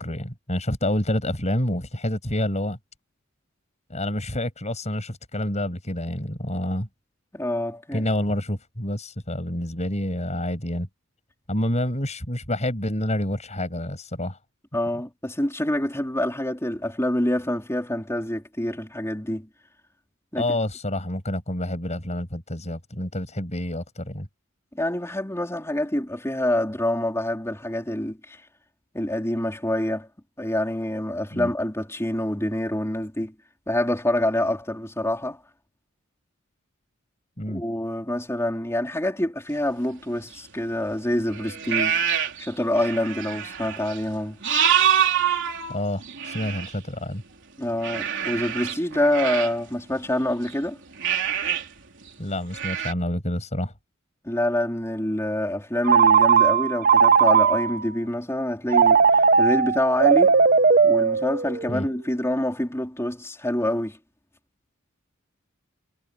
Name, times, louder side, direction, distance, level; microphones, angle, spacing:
voice 1, 0.0-2.8 3.9-6.9 7.9-10.9 11.5-14.4 20.4-24.3 31.3-31.5 37.4-37.6 45.7-47.2 52.2-53.7 61.7-61.9, left 1 dB, 35° left, 6.8 m, -28 dB
voice 2, 7.3-8.0 14.7-19.5 20.3-20.4 24.7-28.4 28.9-30.1 30.4-33.3 33.7-35.4 37.4-44.4 47.6-50.8 54.2-60.4 60.8-64.0, left 1 dB, 15° left, 3.7 m, -26 dB
sound 1, 40.3-40.4 41.2-42.5 42.7-46.7 47.8-50.5 50.9-51.7 52.0-52.1 52.5-52.9, right 9 dB, 60° right, 3.8 m, -25 dB
Telephone, 55.8-57.9 58.7-61.7, right 6 dB, 45° right, 0.7 m, -18 dB
head